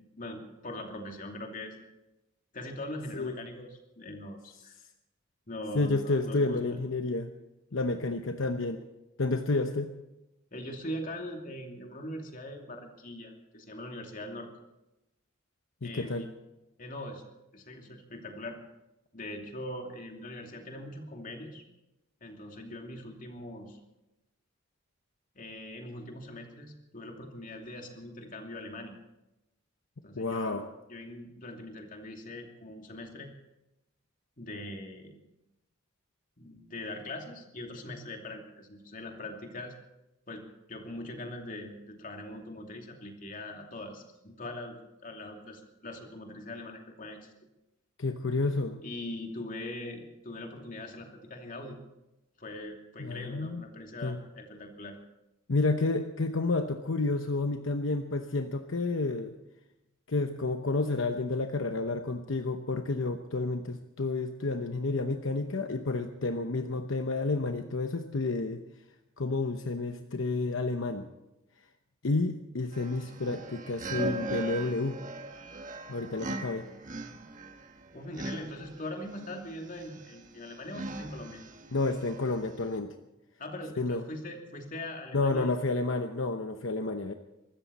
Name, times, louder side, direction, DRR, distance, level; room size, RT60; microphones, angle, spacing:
voice 1, 0.2-1.8 2.5-4.7 5.5-6.6 10.5-14.5 15.8-16.3 16.8-17.2 17.5-18.6 19.1-21.6 22.2-23.8 25.3-28.9 30.0-30.6 30.9-33.3 34.4-35.2 36.4-39.7 40.3-44.8 45.0-47.3 48.8-51.8 52.4-55.0 77.9-81.4 83.4-85.5, left 1 dB, 45° left, 2 dB, 2.7 m, -41 dB
voice 2, 5.7-7.3 7.7-8.8 9.2-9.9 15.8-16.3 30.1-30.6 48.0-48.8 53.0-53.6 54.0-54.2 55.5-59.3 60.1-68.6 69.2-71.1 72.0-75.0 75.9-76.7 81.7-83.0 83.8-84.0 85.1-87.1, left 3 dB, 75° left, 6 dB, 0.9 m, -30 dB
sound 1, 72.7-82.8, right 2 dB, 40° right, 1.4 m, -40 dB
23.5 x 13.5 x 4.2 m, 0.95 s
head